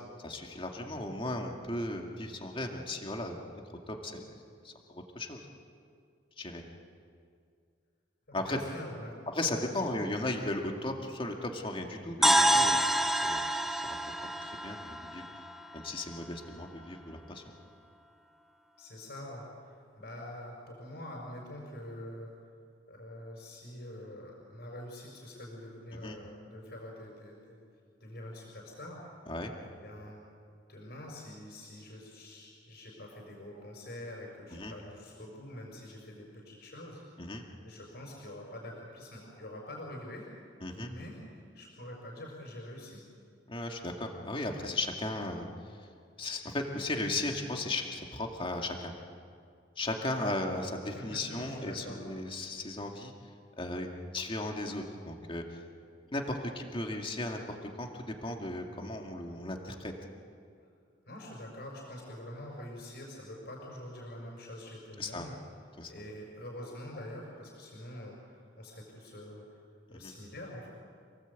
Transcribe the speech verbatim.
Ça suffit largement. Au moins, on peut vivre son rêve, même si voilà, être au top, c'est c'est encore autre chose, je dirais. Après après ça dépend, il y en a, ils veulent le top, soit le top, soit rien du tout. Et il y en a, heu, ça leur ça leur convient très bien de vivre, même si c'est modestement, de vivre de leur passion. C'est ça. Bah, pour moi, admettons que, heu, si, heu, ma réussite, ce serait de devenir, Mmh mh. heu, de faire, des des des devenir une superstar, Ouais. et bien, demain, si si je ch j'ai pas fait des gros concerts et que je Mmh suis pas allé mh. jusqu'au bout, même si j'ai fait des petites choses, Mmh mh. je pense qu'il y aura pas d'accomplissement. Il y aura pas de regret, Mmh mais mh. je pourrais pas dire que j'ai réussi. Ouais, ouais, je suis d'accord. Ah oui, après c'est chacun, heu, c en fait, aussi réussir, je pense, c'est ch c'est propre à chacun. Chacun a sa définition Complètement, je suis et son d'accord. et ses envies, heu, différents des autres. Donc heu, n'importe qui peut réussir à n'importe quand, tout dépend de comment on le on l'interprète. Non, je suis d'accord. Je pense que vraiment réussir, ça veut pas toujours dire la même chose chez tout C'est le ça, monde, c'est ça. et heureusement d'ailleurs, parce que sinon, heu, on serait tous, heu heu, Mmh mh. similaires, en fait.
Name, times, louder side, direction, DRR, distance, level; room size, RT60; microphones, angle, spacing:
voice 1, 0.2-3.4 3.9-4.2 4.6-5.4 6.4-6.6 8.3-8.6 9.3-12.8 13.2-14.0 14.4-15.3 15.7-17.4 26.0-26.2 29.3-29.5 34.5-34.7 37.2-37.4 40.6-40.9 43.5-45.5 46.2-48.7 49.8-53.1 53.6-55.4 56.1-59.9 65.0-65.3 65.8-65.9 70.0-70.1, left 2 dB, 30° left, 2 dB, 2.1 m, -36 dB
voice 2, 8.3-9.2 9.6-9.8 18.8-22.3 22.9-27.6 28.0-29.0 29.6-30.3 30.7-37.0 37.6-40.3 40.7-43.0 50.9-52.0 61.1-65.3 65.9-69.6 69.9-70.7, left 1 dB, 65° left, -1 dB, 5.2 m, -45 dB
sound 1, 12.2-16.2, right 1 dB, ahead, 1.0 m, -28 dB
27.5 x 17.5 x 8.3 m, 2.3 s
head